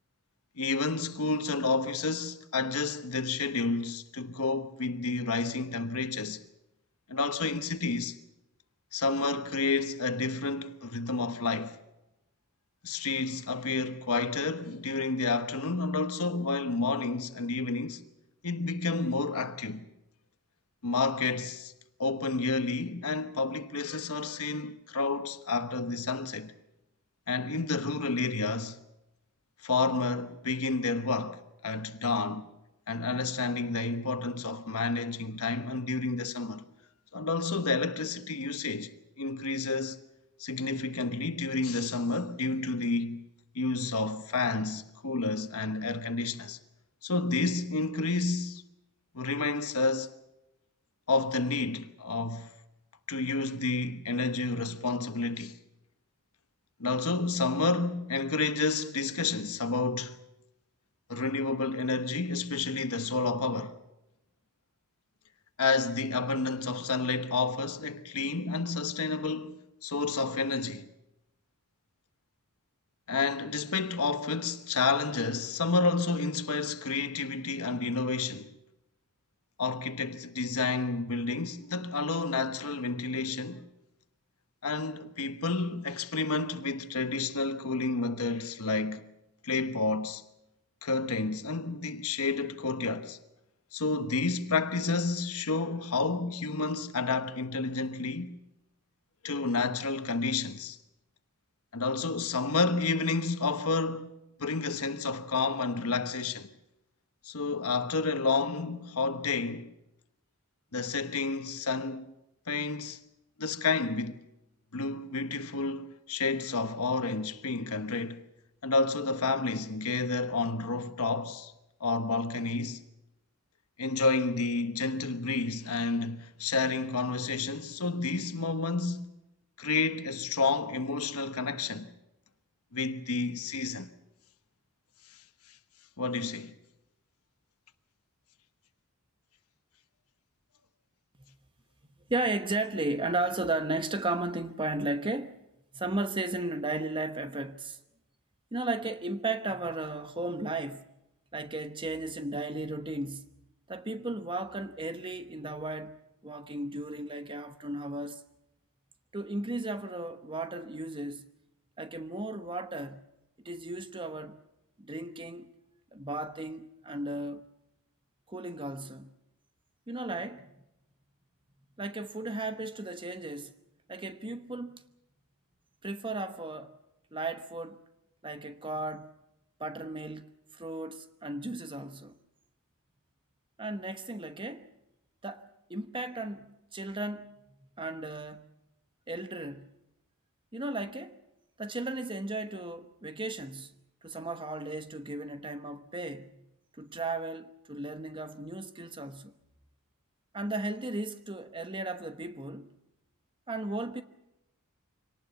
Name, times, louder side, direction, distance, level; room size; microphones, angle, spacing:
voice 1, 0.6-6.4 7.1-8.2 8.9-11.8 12.8-18.0 18.4-19.9 20.8-21.7 22.0-26.5 27.3-28.8 29.6-32.5 32.9-36.6 37.1-40.0 40.4-43.2 43.5-46.6 47.0-48.6 49.1-50.1 51.1-52.5 53.1-55.6 56.8-60.2 61.1-63.8 65.6-70.9 73.1-78.5 79.6-83.7 84.6-89.0 89.4-90.2 90.8-93.2 93.7-98.4 99.2-100.8 101.7-104.1 104.4-106.5 107.2-109.7 110.7-112.1 112.5-113.0 113.4-114.2 114.7-118.2 118.6-121.5 121.8-122.8 123.8-129.1 129.6-131.9 132.7-133.9 136.0-136.5, left 3 dB, 85° left, 1.2 m, -30 dB
voice 2, 142.1-145.4 145.7-147.8 148.5-150.9 151.3-153.3 153.7-155.9 156.2-158.2 159.1-161.3 161.8-163.0 163.4-164.4 164.8-165.5 165.9-167.5 168.3-169.1 169.9-170.5 171.8-173.5 173.9-174.8 175.8-176.7 177.1-177.8 178.2-179.1 179.6-182.2 183.6-184.7 185.2-188.5 189.1-189.7 190.5-191.2 191.6-196.5 196.8-199.3 200.3-202.7 203.5-204.0, right 2 dB, 25° right, 1.1 m, -35 dB
25.0 x 18.5 x 7.1 m
head